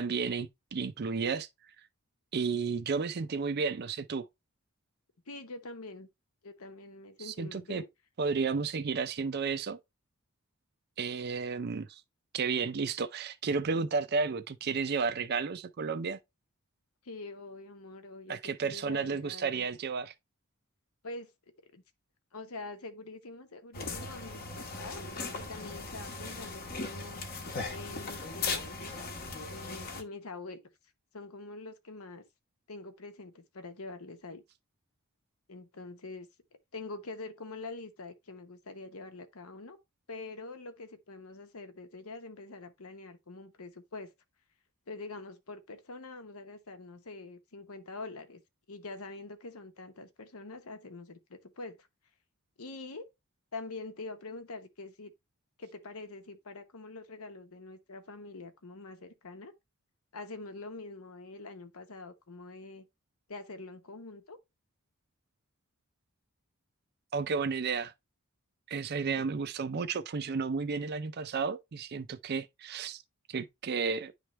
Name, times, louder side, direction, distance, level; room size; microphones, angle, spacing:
voice 1, 0.0-1.5 2.3-4.3 7.2-7.8 8.2-9.8 11.0-12.0 12.3-16.2 18.3-20.1 67.1-67.9 68.7-73.0 73.3-74.1, right 5 dB, 45° right, 0.5 m, -32 dB
voice 2, 5.3-6.1 6.4-7.9 17.0-18.4 18.7-19.7 21.0-21.3 21.6-21.8 22.3-25.1 25.3-27.2 27.7-28.7 29.5-30.6 31.1-32.3 32.7-34.4 35.5-36.3 36.7-39.8 40.1-44.1 44.9-48.4 48.7-51.9 52.6-53.1 53.5-55.1 55.6-59.5 60.1-62.9 63.3-64.4 69.1-69.3, left 3 dB, 80° left, 1.0 m, -45 dB
sound 1, 23.7-30.0, left 3 dB, 45° left, 1.0 m, -38 dB
10.0 x 3.4 x 3.0 m
head